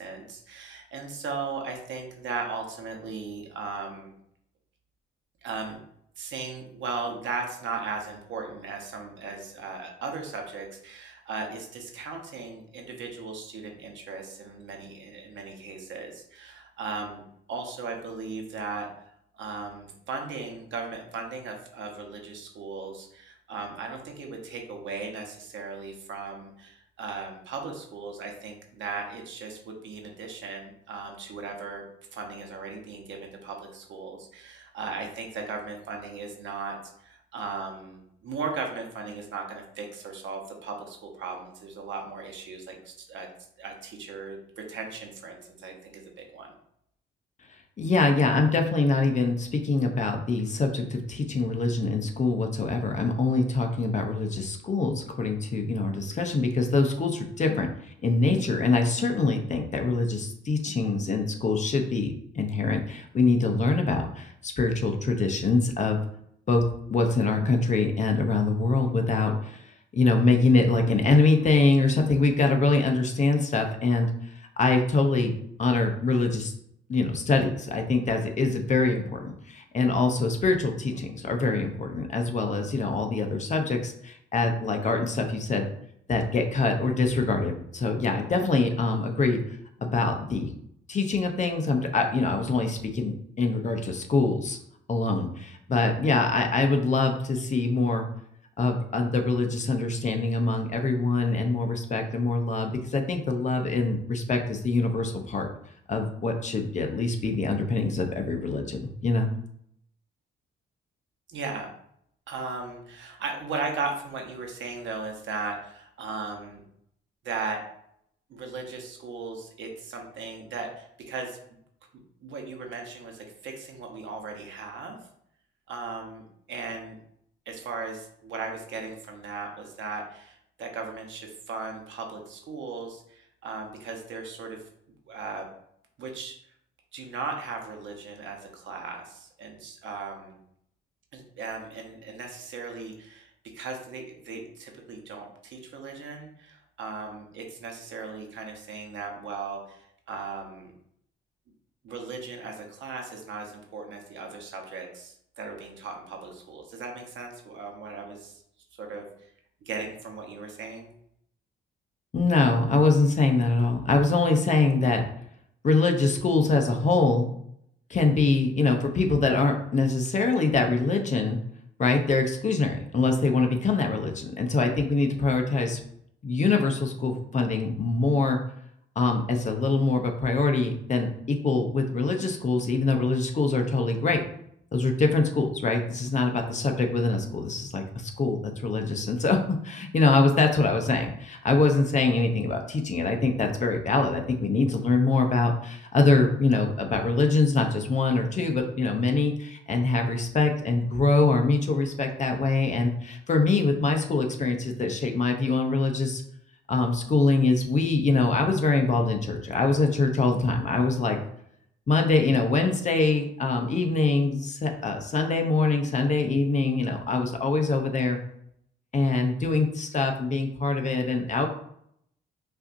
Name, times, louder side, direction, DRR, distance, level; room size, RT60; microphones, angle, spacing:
voice 1, 0.0-4.1 5.4-5.8 6.2-17.2 17.5-19.1 19.4-31.8 32.1-43.3 43.6-46.6 111.3-111.7 112.3-116.6 117.2-117.6 118.3-121.4 122.2-125.0 125.7-127.0 127.5-134.6 135.1-135.5 136.0-136.4 136.9-140.4 141.1-150.7 151.8-158.4 158.8-159.3 159.7-160.9, right 4 dB, 70° right, 2 dB, 1.0 m, -37 dB
voice 2, 47.8-57.7 58.0-66.0 66.5-66.6 66.9-69.6 69.9-74.1 74.6-75.3 75.6-76.5 76.9-85.7 86.1-89.4 89.8-90.5 90.9-94.6 94.9-98.1 98.6-105.5 105.9-109.3 162.1-165.0 165.6-167.3 167.9-171.4 171.8-175.8 176.2-178.4 179.0-184.2 184.7-206.2 206.7-211.2 211.9-218.2 218.9-221.5, left 3 dB, 35° left, 5 dB, 0.6 m, -24 dB
5.5 x 2.6 x 2.6 m, 0.70 s
cardioid pair, 90°, 20 cm